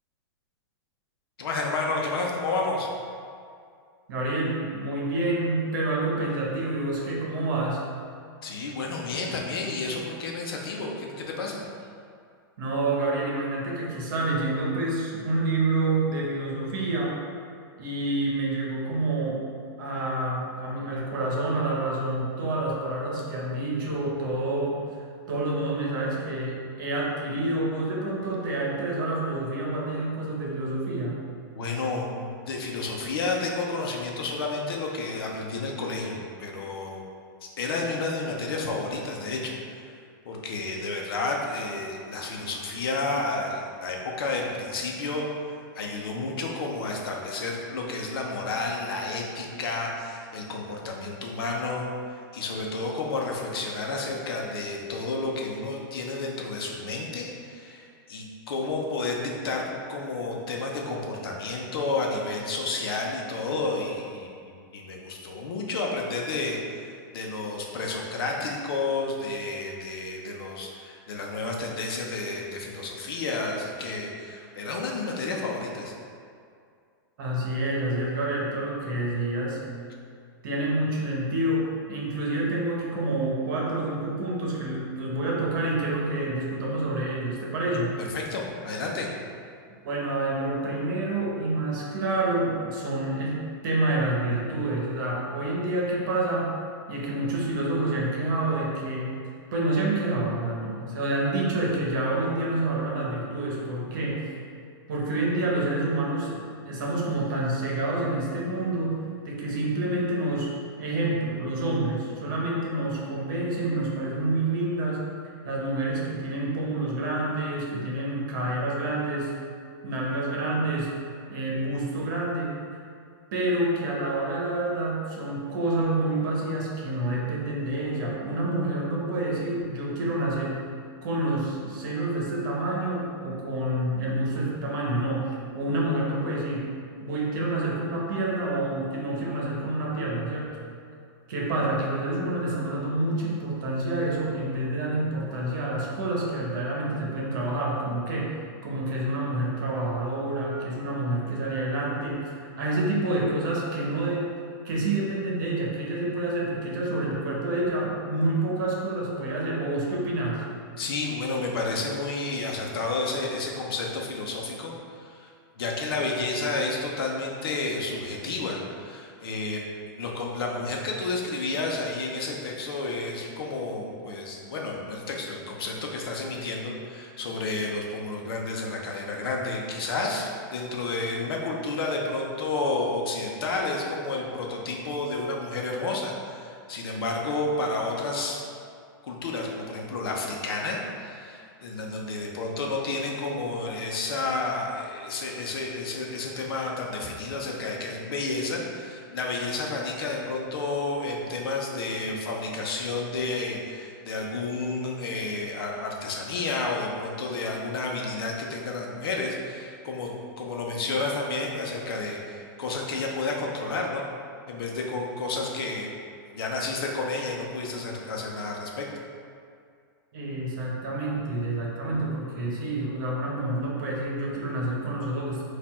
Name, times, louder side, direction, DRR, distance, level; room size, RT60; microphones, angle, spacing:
voice 1, 1.4-2.9 8.4-11.6 31.5-37.0 37.4-39.5 40.2-66.6 67.1-75.9 87.7-89.1 160.8-165.3 165.6-169.6 170.0-188.4 189.0-214.0 214.5-215.9 216.3-218.9, left 3 dB, 75° left, 0 dB, 0.8 m, -31 dB
voice 2, 4.1-7.8 12.6-17.2 17.8-19.4 19.8-24.8 25.3-31.2 77.2-79.6 80.4-88.0 89.8-96.5 96.9-99.1 99.5-104.3 104.9-110.5 110.8-115.0 115.4-119.3 119.8-120.9 121.3-122.5 123.3-130.6 131.0-135.3 135.5-136.7 137.0-140.5 141.3-154.2 154.6-160.5 220.1-225.4, right 2 dB, 60° right, -3 dB, 1.1 m, -28 dB
4.3 x 2.6 x 4.3 m, 2.3 s
supercardioid pair, 155°, 12 cm